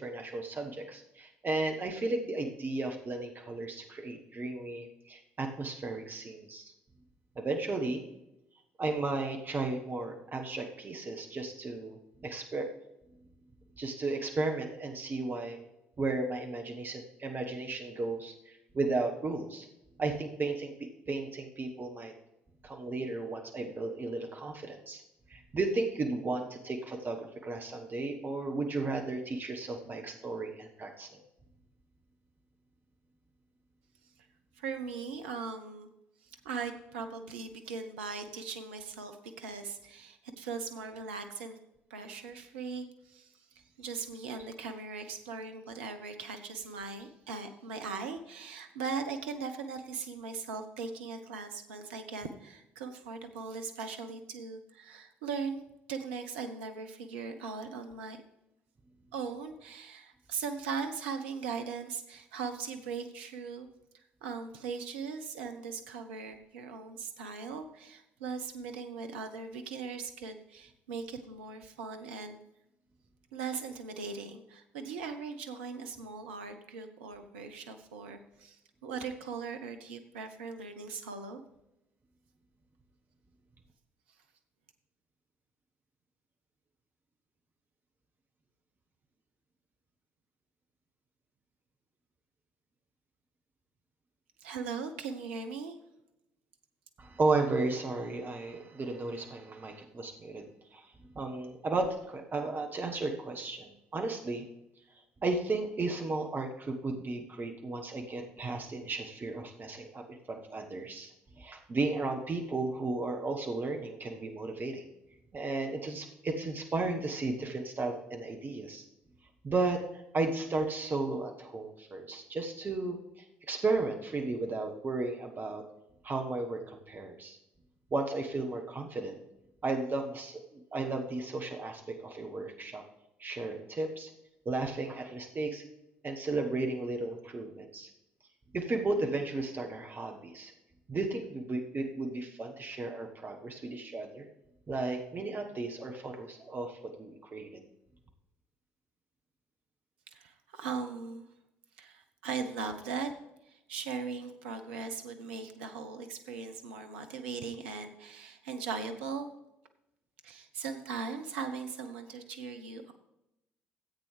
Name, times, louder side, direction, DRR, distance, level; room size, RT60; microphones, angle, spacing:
voice 1, 0.0-6.7 7.4-8.0 8.8-12.0 12.2-12.7 13.8-15.6 16.0-19.7 20.0-20.7 21.1-22.1 22.6-25.0 25.3-31.2 97.0-100.4 100.7-100.8 101.1-104.5 105.2-111.1 111.4-114.9 115.3-118.8 119.4-123.0 123.5-125.6 126.0-127.4 127.9-129.2 129.6-132.8 133.2-134.1 134.4-135.6 136.0-137.9 138.5-140.5 140.9-144.3 144.7-147.7, right 3 dB, 30° right, 4 dB, 1.3 m, -34 dB
voice 2, 34.6-35.9 36.4-41.6 41.9-43.3 43.8-55.6 55.9-58.2 59.1-63.7 64.2-72.4 73.3-81.4 94.4-95.8 150.1-151.2 151.8-153.1 153.5-159.3 160.2-162.9, right 5 dB, 75° right, 7 dB, 0.9 m, -39 dB
14.0 x 8.3 x 3.3 m, 0.89 s
figure-of-eight pair, 50°, 6 cm